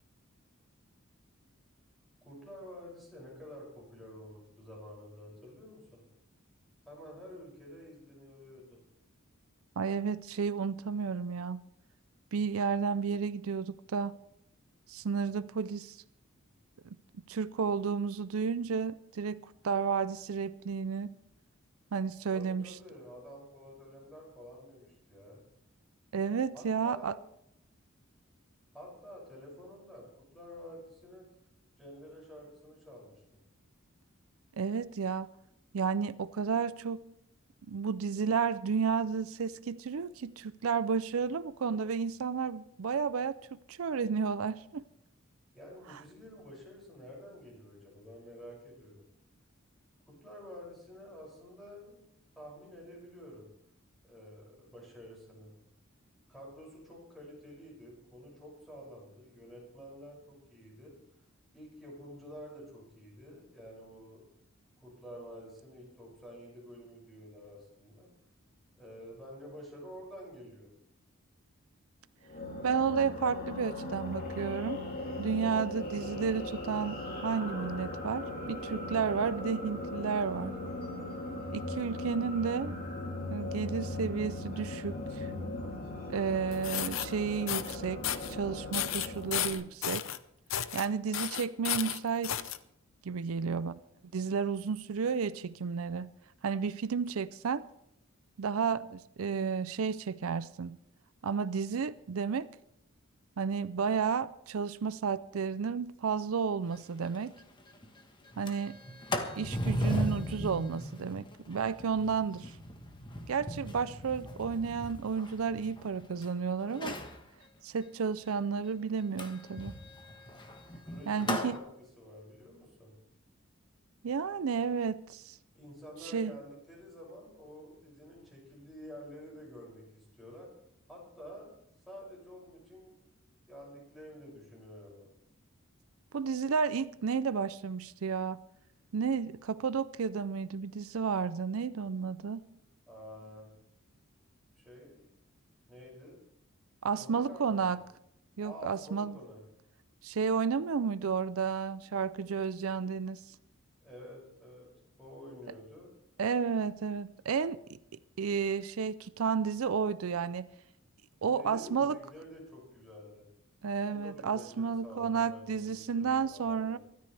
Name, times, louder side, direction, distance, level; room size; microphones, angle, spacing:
voice 1, 2.2-6.0 6.8-8.8 22.3-25.4 26.5-27.2 28.7-31.3 31.8-33.4 45.5-49.0 50.1-52.1 52.3-53.5 54.0-55.5 56.3-60.9 61.5-64.2 64.8-68.1 68.8-70.7 120.9-122.9 125.5-130.5 130.9-131.5 131.9-133.0 133.5-135.1 142.9-143.5 144.6-145.0 145.7-146.2 146.9-147.8 148.4-149.4 153.8-154.7 155.0-155.9 161.2-163.3 163.8-166.8, equal, ahead, 6.6 m, -49 dB
voice 2, 9.8-11.6 12.3-14.2 14.9-16.0 17.3-21.1 21.9-22.7 26.1-27.2 34.6-35.3 35.7-37.0 37.7-44.8 72.6-74.8 75.2-80.5 81.5-82.8 83.3-85.3 86.1-88.0 88.3-90.0 90.7-92.3 93.0-93.8 94.1-96.1 96.4-97.6 98.4-100.8 101.2-102.5 103.4-107.3 108.4-108.8 109.4-112.5 113.3-117.0 117.6-119.7 121.1-121.6 124.0-125.4 126.1-126.3 136.1-138.4 138.9-142.4 146.8-147.8 148.4-149.2 150.0-153.3 156.2-157.8 158.2-160.5 161.2-162.0 163.6-166.8, right 6 dB, 80° right, 0.5 m, -32 dB
sound 1, 72.2-89.5, left 2 dB, 45° left, 2.9 m, -39 dB
sound 2, 86.5-87.1 87.5-87.8 88.0-88.3 88.7-90.2 90.5-90.9 91.1-92.6, left 11 dB, 70° left, 0.7 m, -33 dB
Sliding door, 106.7-106.8 107.1-107.2 107.6-107.9 108.3-116.3 116.7-117.2 119.2-121.6, left 1 dB, 20° left, 1.3 m, -37 dB
24.0 x 13.0 x 3.4 m
head